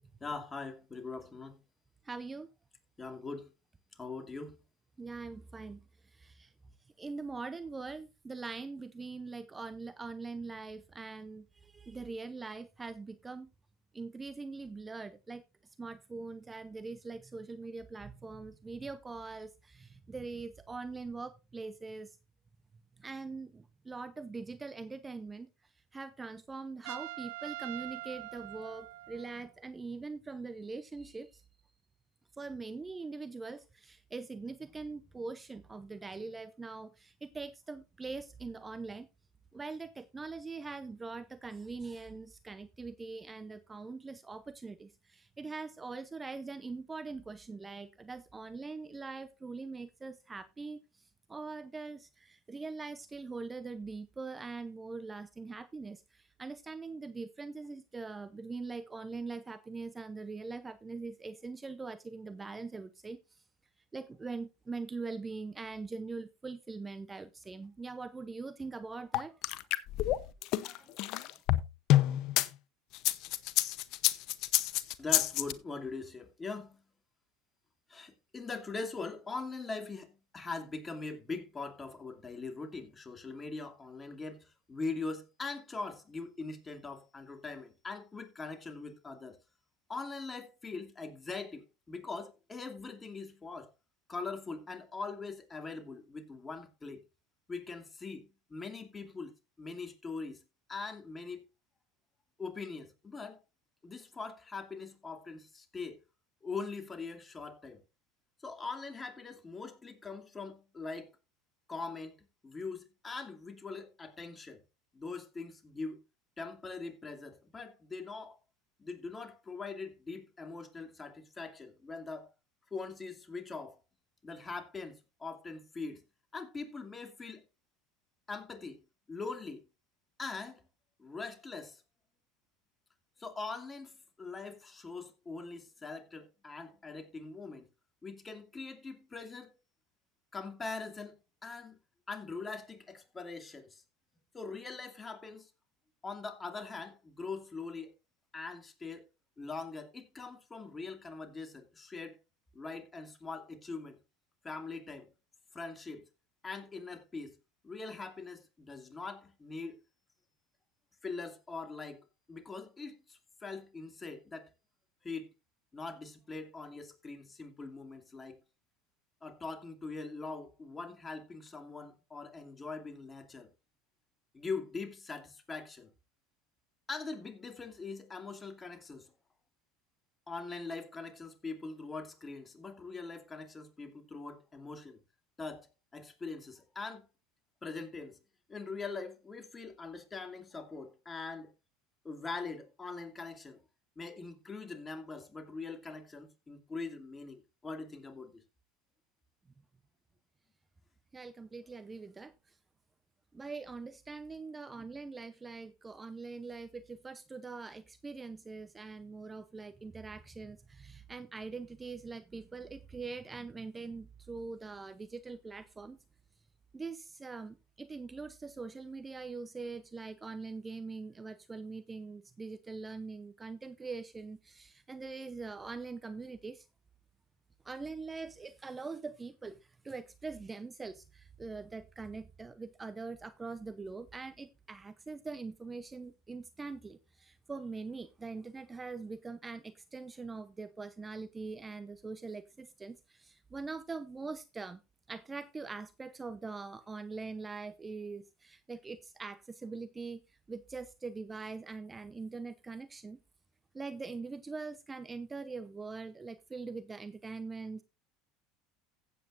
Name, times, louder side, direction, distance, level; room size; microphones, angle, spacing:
voice 1, 0.2-1.6 3.0-3.5 3.9-4.6 75.0-76.8 77.9-89.4 89.9-93.7 94.1-97.0 97.5-99.3 99.6-100.4 100.7-101.4 102.4-103.4 103.8-106.0 106.4-107.8 108.4-111.1 111.7-112.2 112.4-114.6 114.9-116.0 116.4-118.4 118.8-122.3 122.7-123.8 124.2-126.0 126.3-127.4 128.3-128.8 129.1-129.6 130.2-130.6 131.0-131.8 133.2-137.7 138.0-139.5 140.3-141.8 142.1-143.8 144.3-145.5 146.0-147.9 148.3-149.1 149.4-152.2 152.5-154.0 154.4-155.1 155.5-156.1 156.4-157.4 157.6-159.8 161.0-164.5 165.0-165.3 165.7-168.4 169.2-173.5 174.3-175.9 176.9-179.1 180.3-185.0 185.4-185.7 185.9-187.1 187.6-188.2 188.5-191.5 192.0-193.6 194.0-198.4, left 4 dB, 20° left, 2.4 m, -42 dB
voice 2, 2.0-2.5 5.0-6.5 7.0-13.5 13.9-15.4 15.8-22.2 23.0-31.4 32.4-39.1 39.5-63.4 63.9-69.4 70.2-70.3 70.6-71.2 201.1-202.3 203.3-216.0 216.7-226.7 227.6-229.6 229.8-244.8 245.1-250.2 250.5-253.2 253.7-257.8, right 4 dB, 20° right, 0.7 m, -43 dB
Trumpet, 26.8-29.5, right 19 dB, 75° right, 0.6 m, -43 dB
sound 1, 69.1-72.5 72.9-75.5, left 14 dB, 60° left, 0.8 m, -28 dB
15.5 x 8.4 x 2.6 m
hypercardioid pair, 85°, 0 cm